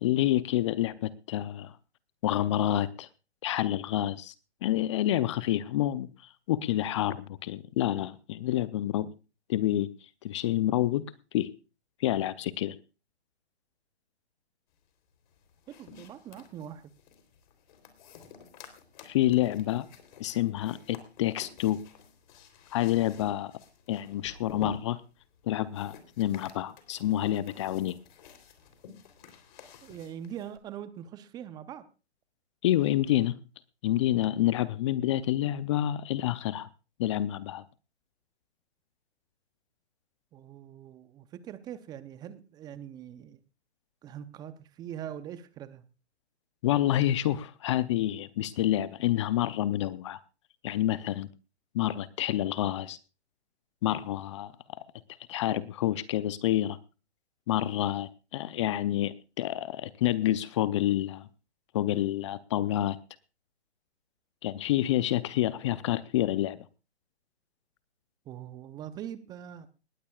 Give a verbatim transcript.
اللي هي كذا لعبة آه، مغامرات، تحل الغاز، يعني لعبة خفيفة، مو مو كذا حارب وكذا، لا لا يعني لعبة مروق. تبي تبي شيء مروق، فيه في ألعاب زي كذا. حلو ده، بعتني عطني واحد. في لعبة اسمها It Takes Two. هذه لعبة يعني مشهورة مرة، تلعبها اثنين مع بعض، يسموها لعبة تعاونية. يعني دي انا أنا وانت نخش فيها مع بعض. ايوه، يمدينا يمدينا نلعبها من بداية اللعبة إلى آخرها، نلعب مع بعض. و- وفكرة كيف يعني؟ هل يعني هنقاتل فيها ولا ايش فكرتها؟ والله شوف، هذه مثل اللعبة إنها مرة منوعة. يعني مثلا مرة تحل الغاز، مرة ت- تحارب وحوش كذا صغيرة، مرة آه، يعني ت- تنقز فوق ال فوق الطاولات. يعني في في أشياء كثيرة، في أفكار كثيرة اللعبة. والله طيب، آه،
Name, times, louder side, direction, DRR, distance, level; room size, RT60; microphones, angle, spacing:
voice 1, 0.0-1.7 2.2-3.1 3.4-4.3 4.6-9.1 9.5-9.9 10.2-11.1 11.3-11.5 12.0-12.8 19.0-19.9 20.2-21.8 22.7-23.5 23.9-25.0 25.4-28.0 32.6-33.4 33.8-36.7 37.0-37.6 46.6-50.2 50.6-51.3 51.7-53.0 53.8-54.5 55.3-56.8 57.5-61.3 61.7-63.0 64.4-66.6, left 13 dB, 25° left, 16 dB, 0.6 m, -28 dB
sound 1, 15.3-30.6, left 5 dB, 45° left, 3.4 m, -50 dB
voice 2, 15.7-16.9 29.8-31.9 40.3-43.4 44.0-45.8 68.3-69.7, right 10 dB, 10° right, 14 dB, 0.7 m, -42 dB
19.5 x 15.5 x 2.4 m, 0.32 s
hypercardioid pair, 135°, 33 cm